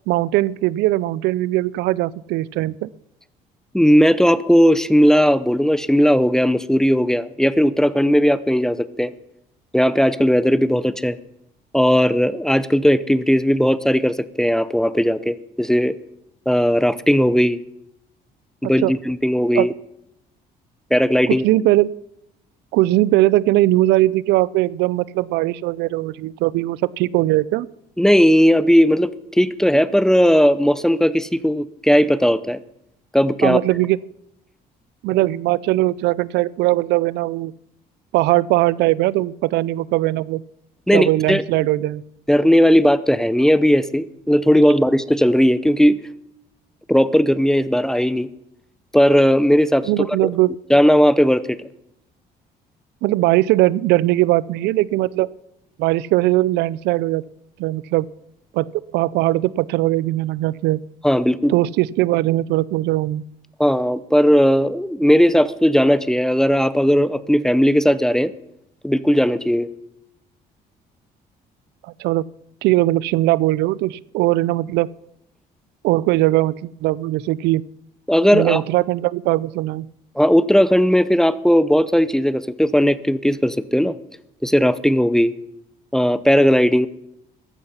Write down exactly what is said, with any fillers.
Mountain के भी, अगर माउंटेन में भी अभी कहाँ जा सकते हैं इस टाइम पे? मैं तो आपको शिमला बोलूंगा। शिमला हो गया, मसूरी हो गया, या फिर उत्तराखंड में भी आप कहीं जा सकते हैं। यहाँ पे आजकल वेदर भी बहुत अच्छा है। और आजकल तो एक्टिविटीज़ भी बहुत सारी कर सकते हैं आप वहाँ पे जाके, जैसे राफ्टिंग हो गई, अच्छा। बंजी जंपिंग हो गई, अब कुछ पैराग्लाइडिंग। दिन पहले कुछ दिन पहले तक है ना न्यूज़ आ रही थी कि वहाँ पे एकदम मतलब बारिश वगैरह हो रही है, तो अभी वो सब ठीक हो गया है क्या? नहीं, अभी मतलब ठीक तो है, पर अ, मौसम का किसी को क्या ही पता होता है कब हाँ क्या हो। मतलब क्योंकि मतलब हिमाचल और उत्तराखंड साइड पूरा मतलब है ना वो पहाड़ पहाड़ टाइप है ना, तो पता नहीं वो कब है ना वो नहीं क्या नहीं, वो उधर लैंडस्लाइड हो जाए। डरने वाली बात तो है नहीं अभी ऐसी। मतलब थोड़ी बहुत बारिश तो चल रही है, क्योंकि प्रॉपर गर्मियाँ इस बार आई नहीं। पर अ, मेरे हिसाब से नहीं तो मतलब जाना वहाँ पे वर्थ इट है। मतलब बारिश से डर डरने की बात नहीं है, लेकिन मतलब बारिश की वजह से जो लैंडस्लाइड हो जाता है, मतलब पत, पहा- पहाड़ों से पत्थर वगैरह गिरने लग जाते हैं। हाँ बिल्कुल। तो उस चीज़ के बारे में थोड़ा सोच रहा हूँ मैं। हाँ, पर अ, मेरे हिसाब से तो जाना चाहिए। अगर आप अगर अपनी फैमिली के साथ जा रहे हैं तो बिल्कुल जाना चाहिए। अच्छा मतलब ठीक है, तो मतलब शिमला बोल रहे हो तो श- और है ना मतलब और कोई जगह मतलब जैसे कि अगर मैंने आप, उत्तराखंड का भी काफी सुना है। हाँ, उत्तराखंड में फिर आप बहुत सारी चीज़ें कर सकते हो, फन एक्टिविटीज़ कर सकते हो ना। जैसे राफ्टिंग हो गई, पैराग्लाइडिंग,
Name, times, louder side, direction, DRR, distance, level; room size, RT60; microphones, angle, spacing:
voice 1, 0.1-2.9 18.8-18.9 19.5-19.7 21.3-21.9 22.7-27.7 33.4-34.0 35.0-37.5 38.1-40.4 40.9-42.0 49.9-50.5 53.0-55.3 55.8-57.2 57.6-58.1 58.5-60.8 61.5-63.2 72.0-72.2 72.6-74.9 75.8-77.6 78.3-79.9, right 17 dB, 85° right, 21 dB, 0.4 m, -19 dB
voice 2, 3.7-9.1 9.7-11.2 11.7-16.0 16.5-17.6 18.6-19.7 20.9-21.4 28.0-32.6 33.1-33.6 40.9-41.4 42.3-46.0 46.9-48.3 48.9-49.9 50.2-50.3 50.7-51.6 61.0-61.5 63.6-68.3 68.8-69.7 78.1-78.6 80.2-84.0 84.4-85.3 85.9-86.9, equal, 5° left, 16 dB, 0.6 m, -17 dB
14.5 x 11.5 x 5.8 m, 0.80 s
cardioid pair, 110°, 17 cm